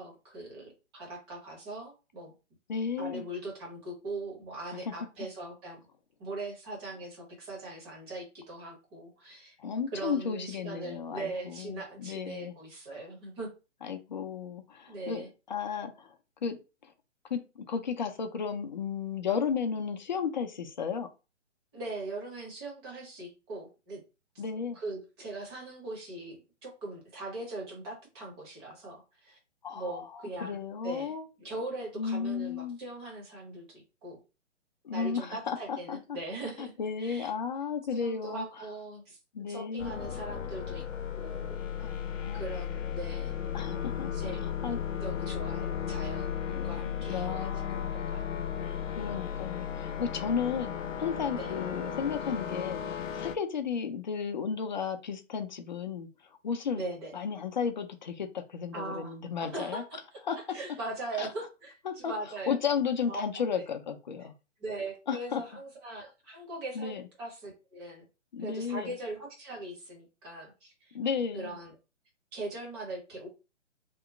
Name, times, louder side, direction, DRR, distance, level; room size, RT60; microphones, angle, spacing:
voice 1, 0.0-2.3 3.0-5.8 6.2-9.5 9.9-13.5 14.9-15.3 21.7-24.0 24.7-29.4 29.7-34.2 34.9-36.7 37.0-37.3 37.9-40.8 41.2-42.0 42.3-43.4 44.1-48.8 51.3-51.6 56.7-57.2 58.7-59.1 59.5-60.0 60.3-62.6 63.1-63.2 63.5-63.6 64.6-68.0 68.4-71.0 71.3-71.7 72.3-73.3, right 2 dB, 20° right, 0 dB, 0.9 m, -40 dB
voice 2, 2.7-3.3 4.9-5.0 5.2-5.3 9.6-12.5 13.8-16.2 16.4-16.6 16.8-16.9 17.3-21.1 24.4-24.8 29.6-31.3 32.0-32.8 34.8-36.0 36.6-38.5 39.3-40.0 41.8-42.4 43.5-44.1 44.4-44.8 46.5-47.9 49.0-52.8 53.1-56.1 56.4-56.8 57.1-59.8 60.3-60.4 61.2-61.3 61.9-62.1 62.5-64.3 65.1-65.4 66.7-67.0 68.3-68.9 70.9-71.6, left 6 dB, 40° left, 6 dB, 0.4 m, -34 dB
sound 1, 39.8-53.4, left 8 dB, 85° left, 0.6 m, -35 dB
2.9 x 2.1 x 3.6 m, 0.30 s
hypercardioid pair, 145°, 37 cm